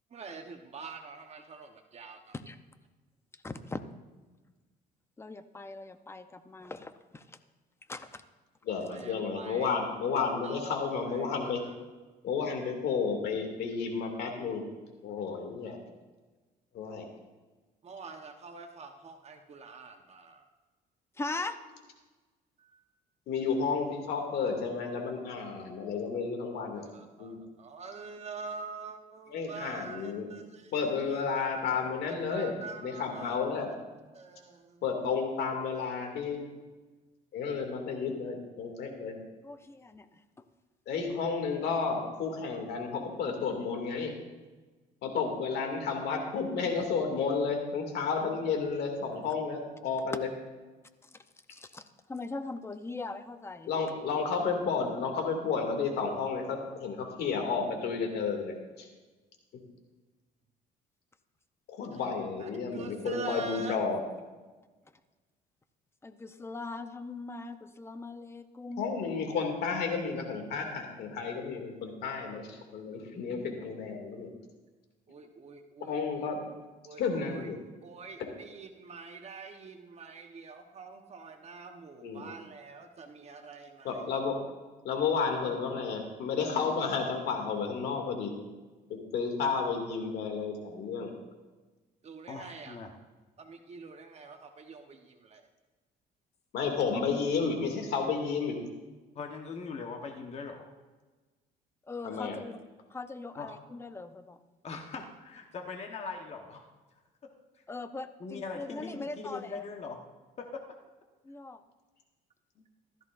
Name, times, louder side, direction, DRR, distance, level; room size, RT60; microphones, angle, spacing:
voice 1, 0.1-2.3 8.9-9.7 10.4-11.3 11.6-11.7 17.8-20.4 22.6-22.9 26.7-31.5 32.3-33.5 34.1-34.8 61.9-62.0 62.4-63.8 75.1-76.3 76.8-77.5 77.8-84.0 92.0-92.8 93.4-95.4, right 4 dB, 40° right, 4 dB, 1.1 m, -45 dB
voice 2, 3.4-3.8 5.2-7.4 7.9-8.2 21.1-21.6 39.4-40.4 46.7-46.9 51.0-51.2 51.5-53.7 66.0-68.9 101.8-102.6 102.9-104.4 107.7-109.6 111.2-111.6, left 3 dB, 15° left, 10 dB, 0.7 m, -41 dB
voice 3, 8.7-11.6 12.2-14.6 15.0-15.8 16.7-17.1 23.3-26.8 27.2-27.4 29.3-30.3 30.7-32.5 32.8-33.7 34.8-36.4 37.3-39.2 40.9-44.1 45.0-50.3 53.7-58.9 61.7-64.0 68.8-74.3 75.8-76.4 77.0-77.6 82.0-82.3 83.8-84.4 84.8-88.3 88.9-91.1 96.5-98.6 102.0-102.4, left 5 dB, 70° left, 3 dB, 2.5 m, -32 dB
voice 4, 92.3-92.9 99.1-100.7 103.3-103.6 104.6-106.7 107.5-107.6 108.2-110.0 110.4-110.6 112.6-112.7, left 4 dB, 40° left, 3 dB, 1.2 m, -41 dB
15.5 x 13.5 x 2.6 m, 1.3 s
cardioid pair, 110°, 17 cm